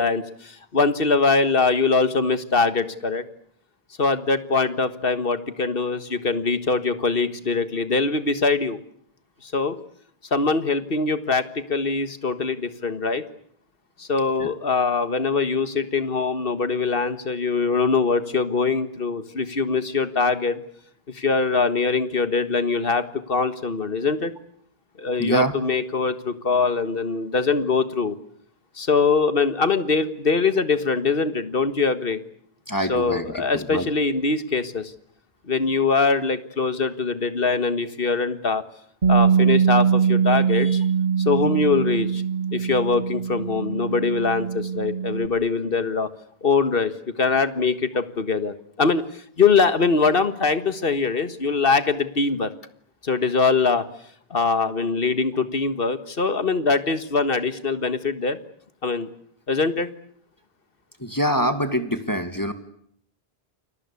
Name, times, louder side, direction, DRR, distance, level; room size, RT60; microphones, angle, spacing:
voice 1, 0.0-3.2 4.0-8.8 9.4-9.8 10.3-13.2 14.0-20.6 21.1-24.3 25.0-28.2 28.8-32.2 32.9-34.9 35.5-38.6 39.1-40.8 41.2-42.2 42.5-46.1 46.4-52.5 53.0-53.8 54.3-58.4 58.8-59.1 59.5-59.9, left 4 dB, 65° left, 11 dB, 1.8 m, -22 dB
voice 2, 25.2-25.5 32.7-33.9 61.0-62.5, equal, 20° left, 8 dB, 2.1 m, -25 dB
Bass guitar, 39.0-45.3, right 7 dB, 55° right, 1.9 m, -22 dB
29.0 x 22.5 x 8.4 m, 0.67 s
omnidirectional pair, 1.0 m